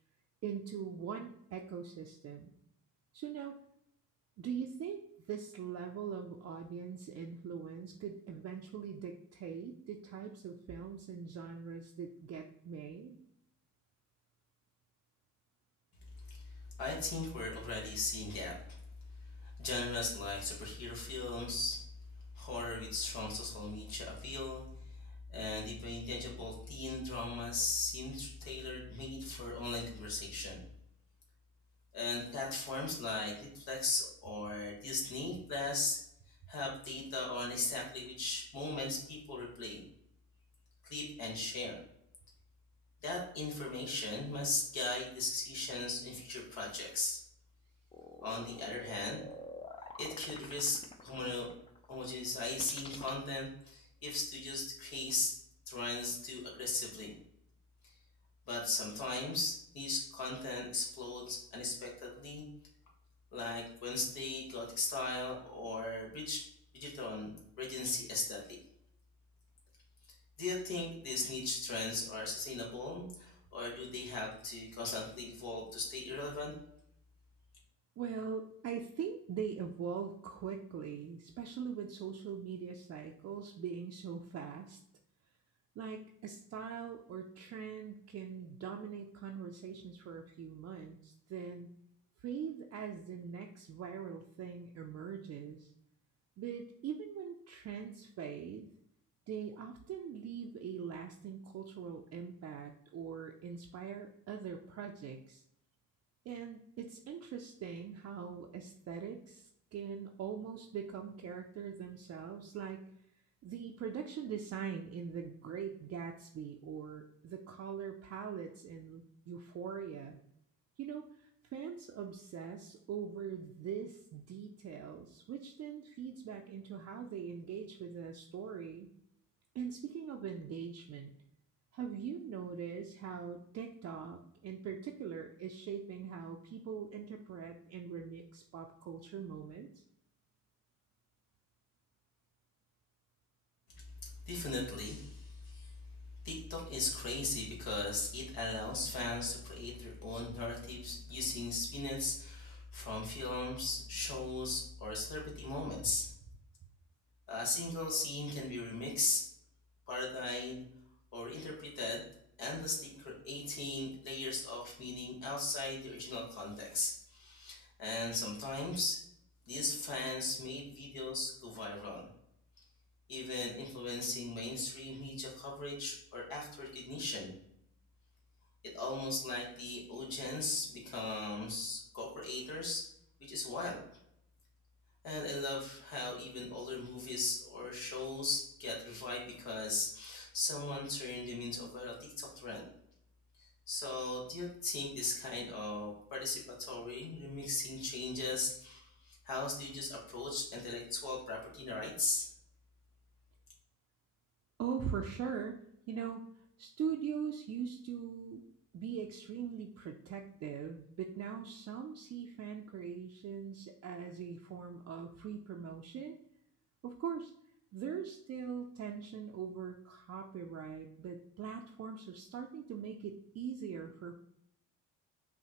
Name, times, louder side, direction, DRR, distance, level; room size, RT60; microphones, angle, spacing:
voice 1, 0.4-2.5 3.1-3.5 4.4-5.0 5.3-13.2 78.0-84.8 85.8-91.7 92.2-95.7 96.4-98.7 99.3-105.4 106.3-112.8 113.4-120.2 120.8-128.9 129.5-131.1 131.7-139.7 204.6-205.6 205.9-206.3 206.6-208.4 208.7-216.2 216.8-217.3 217.7-224.1, right 7 dB, 45° right, 2 dB, 0.4 m, -42 dB
voice 2, 16.8-18.8 19.4-21.8 22.3-25.0 25.3-30.6 31.9-36.0 36.5-39.8 40.8-41.8 43.0-47.2 48.2-49.2 50.0-51.5 51.9-55.4 55.7-57.1 57.8-57.9 58.5-62.4 63.3-66.5 66.7-67.3 67.6-68.6 70.4-76.5 144.0-145.7 146.2-156.1 157.3-159.2 159.9-160.6 161.1-162.1 162.4-169.0 169.5-172.1 173.1-177.3 178.6-182.8 183.2-183.8 185.0-192.6 193.4-202.3, left 3 dB, 70° left, -1 dB, 1.5 m, -38 dB
sound 1, 47.9-53.2, left 2 dB, 15° left, 0.4 m, -48 dB
5.6 x 2.1 x 2.9 m, 0.72 s
supercardioid pair, 75°, 37 cm